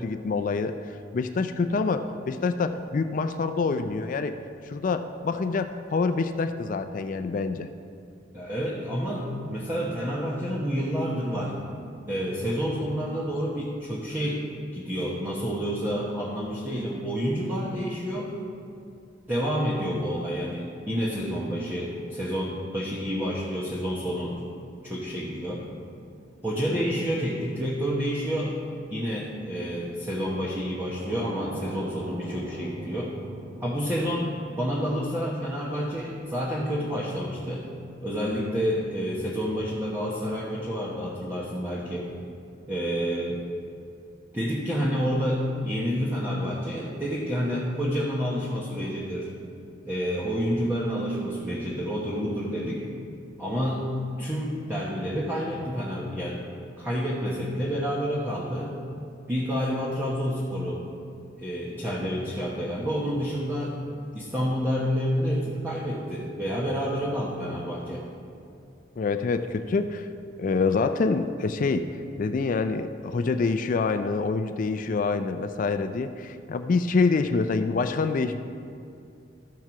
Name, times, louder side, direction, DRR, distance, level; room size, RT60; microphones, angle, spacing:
voice 1, 0.0-4.3 4.6-7.7 69.0-70.1 70.4-78.4, left 4 dB, 45° left, 9 dB, 0.3 m, -26 dB
voice 2, 8.3-11.6 12.1-14.4 14.7-18.3 19.3-24.4 24.8-25.7 26.4-28.6 28.9-33.2 33.6-37.7 38.0-42.1 42.7-43.5 44.3-49.3 49.8-52.8 53.4-56.4 56.8-58.7 59.3-60.8 61.4-63.8 64.1-68.0, equal, 10° right, -7 dB, 1.0 m, -29 dB
sound 1, 30.9-35.6, equal, 55° right, 2.0 m, -41 dB
14.0 x 4.6 x 5.8 m, 2.5 s
head